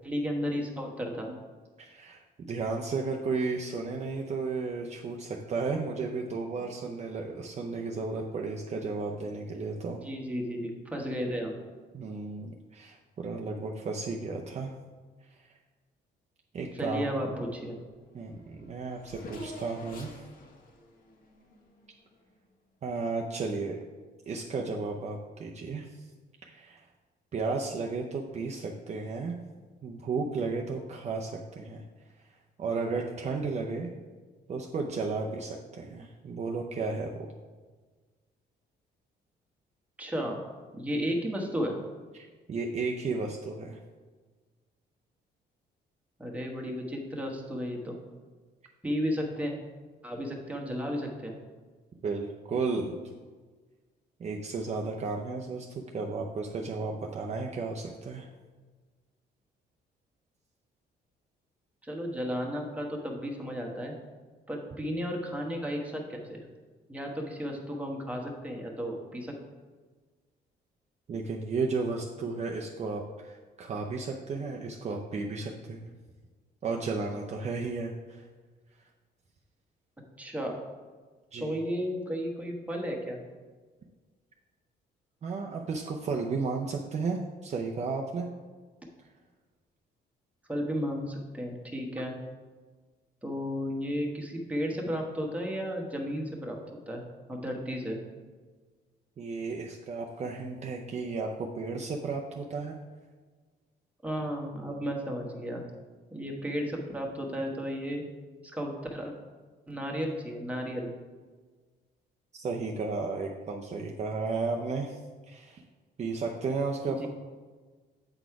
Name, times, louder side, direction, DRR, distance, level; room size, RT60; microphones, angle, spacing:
voice 1, 0.0-1.3 10.0-11.5 16.8-17.7 40.0-40.4 40.7-41.7 46.2-48.0 48.8-49.5 50.0-51.3 53.0-53.1 61.8-63.9 64.5-66.4 66.9-69.3 80.2-80.6 81.4-83.2 90.5-92.1 93.2-97.0 97.3-98.0 104.0-105.6 106.1-108.0 108.5-109.1 109.7-110.9 116.9-117.1, equal, 5° right, 0 dB, 1.2 m, -33 dB
voice 2, 1.8-2.2 2.5-10.0 11.9-14.7 16.5-17.1 18.1-20.1 22.8-23.8 24.3-26.0 26.4-26.8 27.3-29.4 29.8-31.8 32.6-33.9 34.5-37.3 42.1-43.8 52.0-53.1 54.2-58.3 71.1-75.9 76.6-78.3 81.3-81.5 85.2-88.3 99.2-102.8 112.3-115.0 115.3-115.6 116.0-117.1, right 4 dB, 40° right, 0 dB, 0.6 m, -33 dB
Race car auto racing / Accelerating revving vroom, 17.9-18.0 18.2-22.2, equal, 50° left, 1.2 m, -47 dB
7.8 x 4.1 x 4.7 m, 1.4 s
cardioid pair, 105°, 18 cm